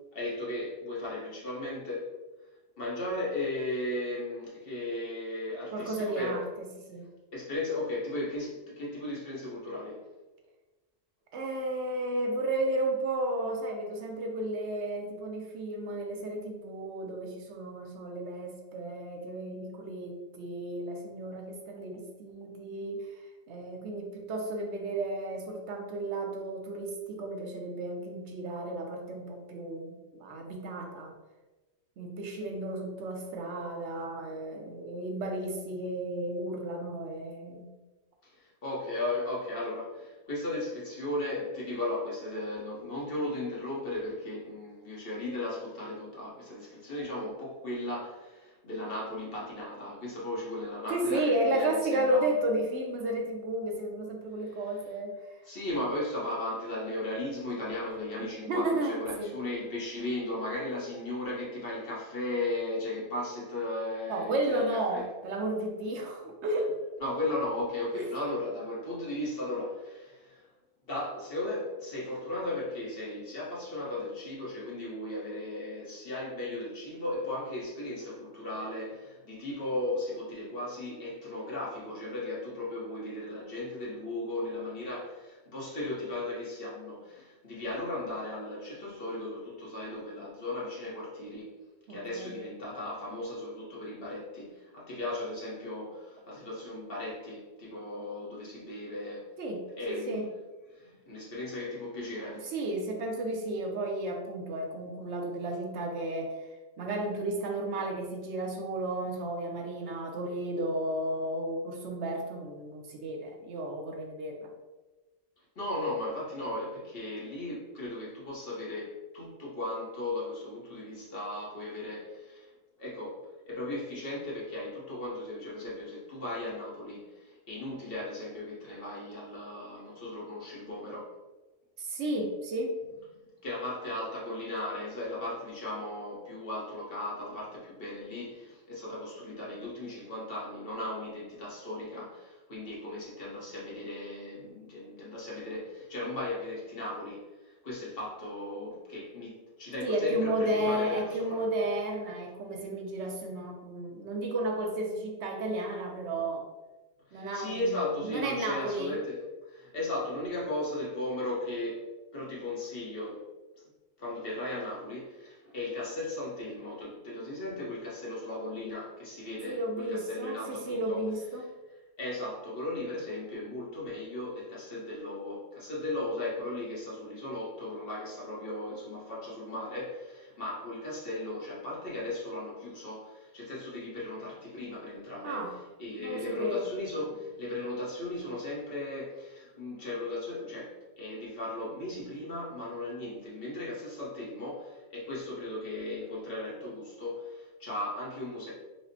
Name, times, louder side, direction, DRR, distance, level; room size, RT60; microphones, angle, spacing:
voice 1, 0.1-2.1 2.8-6.4 7.3-10.0 38.2-52.3 55.4-65.0 67.0-70.4 70.9-91.6 91.9-99.3 99.8-100.3 100.7-102.5 115.6-122.5 122.8-131.1 133.4-151.4 157.1-161.8 162.1-163.2 164.0-171.0 172.0-185.5 185.8-198.5, left 2 dB, 55° left, -5 dB, 1.0 m, -36 dB
voice 2, 5.7-7.1 11.3-31.2 32.0-37.7 50.9-55.1 58.2-59.3 64.1-66.7 67.9-68.1 91.9-92.3 99.4-100.3 102.4-106.4 106.8-114.5 131.8-132.8 149.8-156.5 157.1-159.0 169.5-171.5 185.2-185.5 186.0-186.7, right 1 dB, 70° right, 2 dB, 0.8 m, -33 dB
5.0 x 2.0 x 2.6 m, 1.2 s
omnidirectional pair, 1.3 m